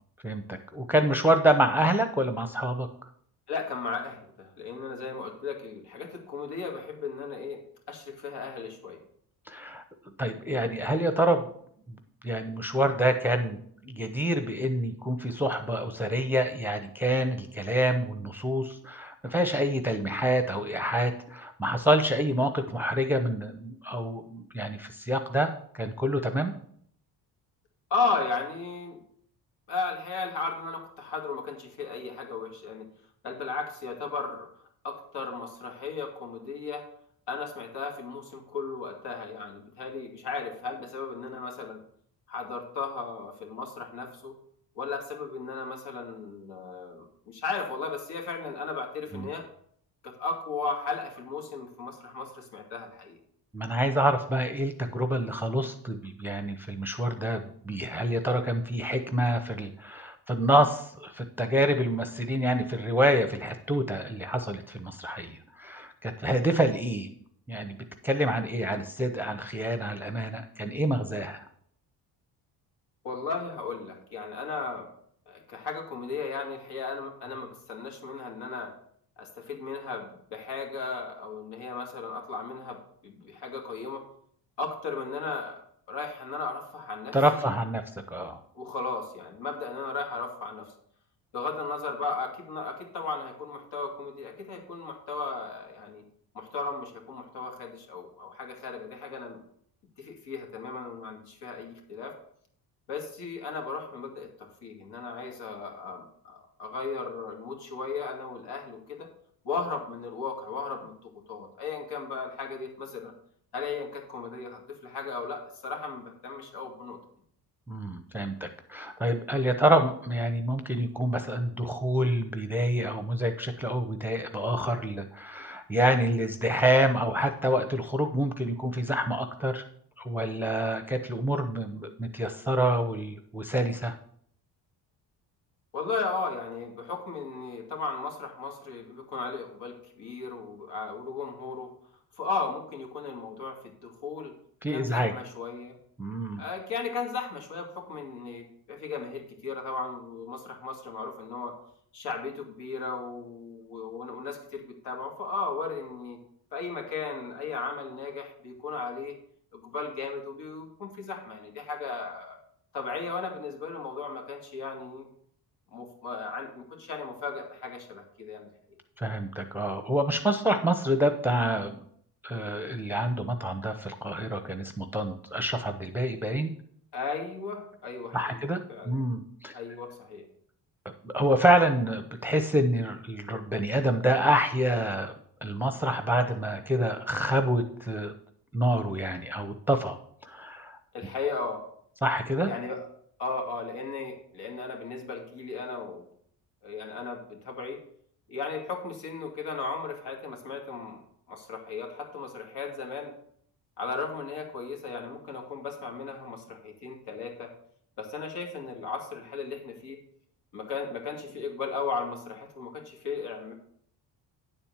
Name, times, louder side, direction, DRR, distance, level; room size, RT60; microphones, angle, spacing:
voice 1, 0.2-2.9 9.5-9.8 10.2-11.5 12.2-26.5 49.1-49.2 53.5-67.1 67.5-67.8 68.0-71.5 87.1-87.8 88.1-88.4 117.7-129.6 130.0-133.9 144.6-145.1 146.0-146.4 169.0-171.8 172.2-176.5 178.1-178.6 178.8-179.5 181.0-185.1 185.4-188.1 188.5-190.8 192.0-192.5, right 1 dB, 5° right, 6 dB, 0.7 m, -27 dB
voice 2, 3.5-7.6 7.9-9.0 27.9-29.0 29.7-32.9 33.2-34.5 34.8-36.9 37.3-41.8 42.3-44.4 44.7-49.5 50.0-53.2 73.0-74.9 75.3-78.7 79.2-84.1 84.6-85.6 85.9-87.4 88.5-90.7 91.3-96.0 96.3-99.4 100.0-102.2 102.9-109.1 109.4-113.1 113.5-117.0 135.7-141.7 142.2-144.3 144.7-145.7 146.4-151.6 151.9-156.2 156.5-159.2 159.5-162.4 162.7-165.1 165.7-168.5 176.9-178.4 178.7-179.0 179.5-180.3 190.9-191.6 192.4-192.8 193.2-196.0 196.6-197.8 198.3-201.0 201.3-203.1 203.8-207.5 208.0-210.0 210.5-213.5, left 4 dB, 75° left, 2 dB, 2.5 m, -35 dB
10.0 x 4.4 x 7.1 m, 0.64 s
cardioid pair, 115°, 41 cm